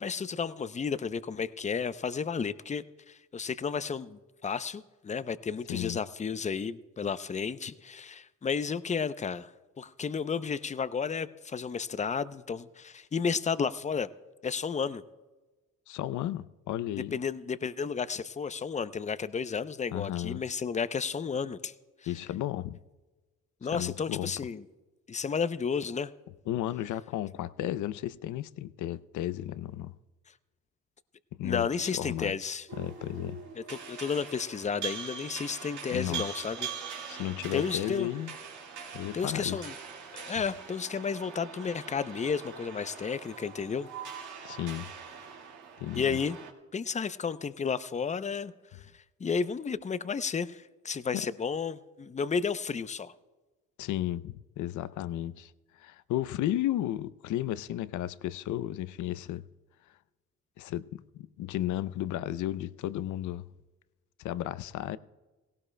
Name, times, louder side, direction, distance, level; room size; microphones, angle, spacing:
voice 1, 0.0-9.5 9.8-14.1 14.4-15.0 17.1-21.7 23.6-24.6 25.1-26.1 31.4-32.7 33.7-36.7 37.1-37.2 37.5-38.1 39.1-39.7 40.1-43.9 45.9-46.4 46.7-48.5 49.2-53.1, left 6 dB, 25° left, 0.5 m, -32 dB
voice 2, 5.7-6.0 15.9-17.2 19.9-20.4 22.1-22.8 23.7-24.3 26.5-29.9 31.4-31.7 32.0-32.5 32.8-33.4 35.9-36.2 37.1-38.3 38.9-39.6 44.4-44.9 45.8-46.2 53.8-55.5 55.8-59.4 60.6-63.5 64.2-65.0, left 13 dB, 75° left, 0.5 m, -34 dB
sound 1, 32.7-46.5, right 6 dB, 70° right, 2.0 m, -42 dB
18.0 x 17.0 x 2.2 m
cardioid pair, 90°, 30 cm